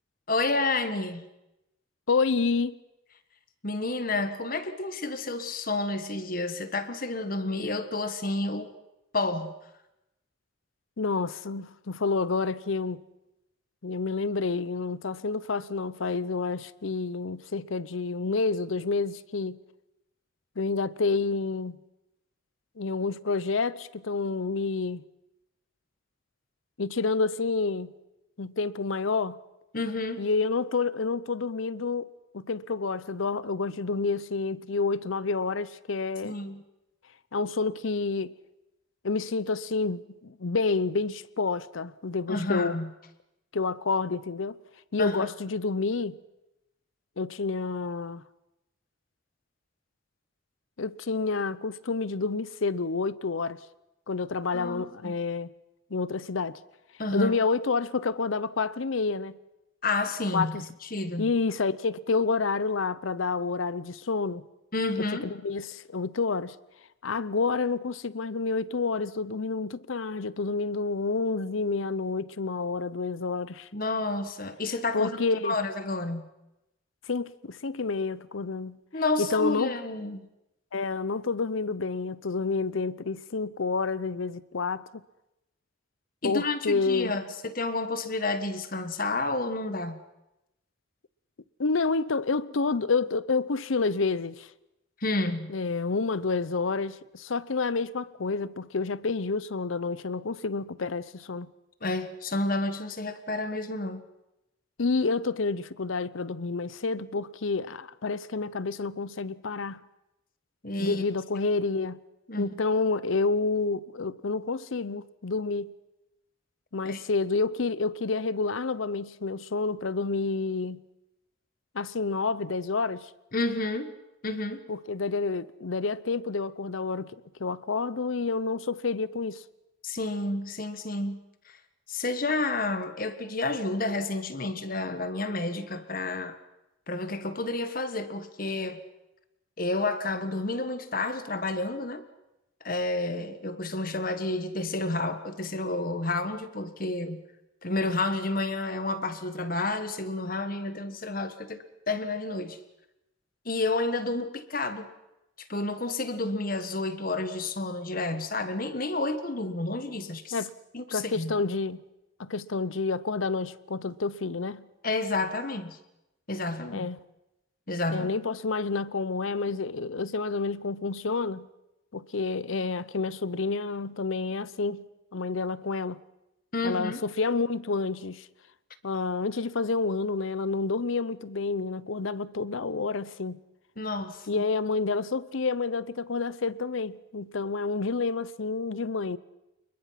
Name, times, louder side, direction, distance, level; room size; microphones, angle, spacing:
voice 1, 0.3-1.3 3.6-8.7 9.1-9.5 29.7-30.2 36.2-36.6 42.3-42.9 45.0-45.3 54.5-55.1 57.0-57.4 59.8-60.5 60.9-61.3 64.7-65.3 73.7-75.1 75.4-76.3 78.9-80.3 86.2-90.0 95.0-95.5 101.8-104.0 110.6-111.0 112.3-112.6 116.8-117.0 123.3-123.9 124.2-124.6 129.8-131.6 131.9-136.4 136.9-138.8 139.6-142.0 142.6-147.2 147.6-152.6 153.4-154.9 155.4-160.4 160.7-161.3 164.8-165.8 166.3-166.9 167.7-168.1 176.5-177.0 183.8-184.4, left 2 dB, 45° left, 1.5 m, -30 dB
voice 2, 2.1-2.8 11.0-13.0 13.8-19.6 20.6-21.8 22.8-25.0 26.8-27.9 28.4-29.4 30.2-36.3 37.3-38.3 39.0-42.8 43.5-44.6 44.9-46.2 47.2-48.2 50.8-53.6 54.1-55.5 55.9-56.6 57.1-59.4 60.3-60.6 61.2-64.4 65.0-66.6 67.0-73.7 74.9-75.5 77.1-78.8 79.2-79.7 80.7-85.0 86.2-87.1 91.6-94.5 95.5-101.5 104.8-109.8 110.8-112.0 112.4-115.7 116.7-120.8 121.7-123.1 124.7-129.4 160.3-160.5 160.9-161.8 162.2-164.7 166.7-167.0 167.9-171.5 171.9-174.9 175.1-176.0 176.6-178.3 178.8-183.4 184.3-189.2, left 4 dB, 85° left, 0.7 m, -29 dB
29.0 x 21.0 x 5.8 m
head